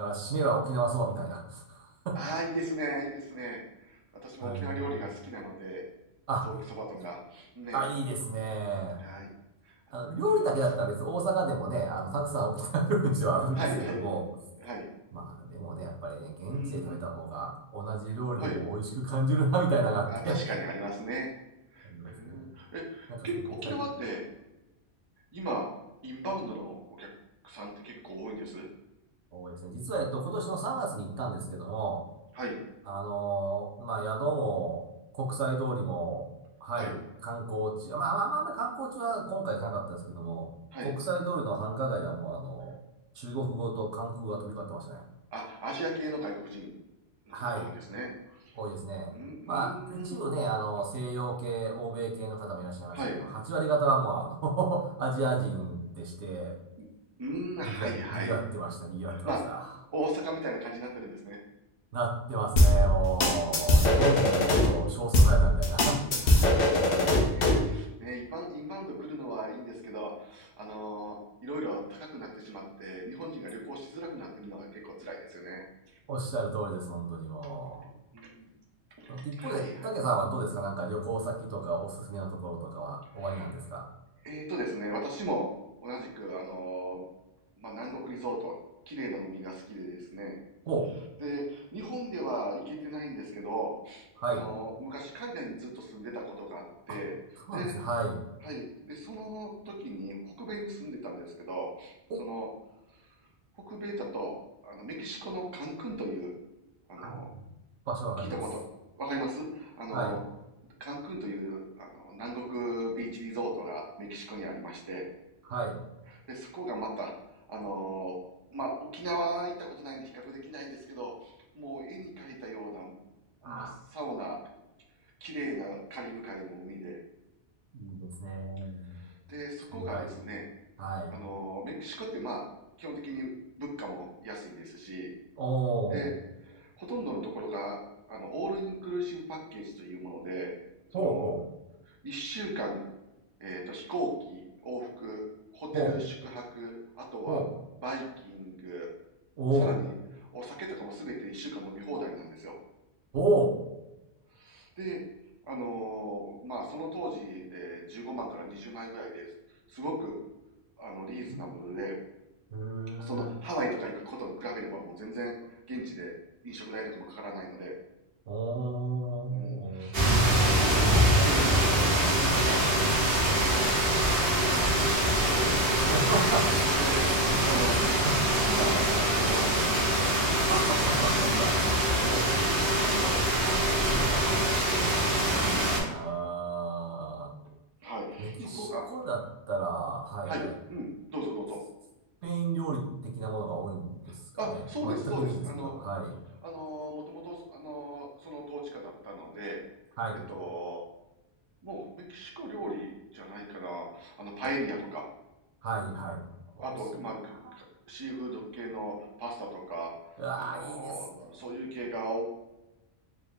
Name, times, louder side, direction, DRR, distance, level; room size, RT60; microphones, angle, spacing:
voice 1, 0.0-2.2 4.4-4.9 6.3-6.5 6.9-7.1 7.7-9.0 9.9-14.2 15.1-20.4 21.8-22.5 23.1-23.2 23.6-23.7 29.3-32.0 32.9-34.9 35.2-36.3 36.6-36.9 37.2-40.5 40.8-42.8 43.2-45.0 47.3-47.7 48.5-49.1 49.5-56.6 57.6-59.6 61.9-66.1 76.1-77.9 79.1-83.9 90.7-90.9 94.2-94.5 96.9-97.0 97.5-98.2 102.1-102.2 107.0-107.4 107.9-108.4 109.9-110.2 115.4-115.8 123.4-123.7 127.7-129.0 129.7-130.1 130.8-131.2 135.4-136.1 140.9-141.4 145.7-146.0 147.3-147.5 149.4-149.8 153.1-153.6 161.3-161.4 162.5-163.3 168.3-170.0 175.9-176.7 177.2-178.3 180.5-181.8 182.6-187.3 188.2-189.2 189.5-190.5 192.2-196.2 200.0-200.2 205.6-206.3 206.6-206.7 207.1-207.3 210.2-211.3, right 3 dB, 85° right, 1 dB, 1.0 m, -32 dB
voice 2, 2.1-5.8 6.4-7.8 9.0-9.3 9.6-9.8 13.6-14.0 14.6-14.9 16.5-17.0 18.4-18.6 20.1-21.3 21.7-24.2 25.3-25.7 26.0-27.1 27.4-28.7 32.3-32.6 36.7-36.9 40.7-40.9 45.3-46.7 47.3-48.1 48.5-48.6 49.1-50.2 52.9-53.2 56.8-56.9 57.2-58.3 59.1-59.6 59.9-61.4 64.3-64.4 66.2-75.6 78.1-78.5 79.0-79.9 83.2-83.5 84.2-85.5 85.8-87.0 87.6-88.5 88.9-90.4 91.2-97.1 97.5-97.7 98.4-102.5 103.5-104.3 104.6-106.3 106.9-107.3 108.2-108.6 109.0-110.2 110.8-115.0 116.1-117.1 117.5-118.2 118.5-122.9 123.4-124.4 125.2-127.0 128.9-130.5 131.1-132.4 132.8-135.1 135.9-136.1 136.4-137.8 138.1-140.5 140.9-141.3 141.9-142.8 143.4-145.2 145.5-147.4 147.8-148.9 149.5-149.9 150.2-152.5 154.3-155.0 155.5-159.3 159.7-160.2 160.8-161.9 163.0-166.1 166.4-167.7 169.3-170.0 170.4-172.7 173.3-174.0 174.3-175.4 176.6-177.8 178.3-180.1 181.9-183.8 185.2-185.7 187.8-188.9 190.3-191.6 194.1-195.7 196.4-199.6 200.1-200.8 201.6-205.1 206.6-212.4, right 1 dB, 30° right, 0 dB, 0.5 m, -37 dB
sound 1, 62.6-64.7 65.1-67.6, left 1 dB, 60° left, 0.9 m, -21 dB
sound 2, 169.9-185.8, right 1 dB, 60° right, 1.2 m, -24 dB
4.7 x 2.0 x 3.3 m, 0.94 s
omnidirectional pair, 1.1 m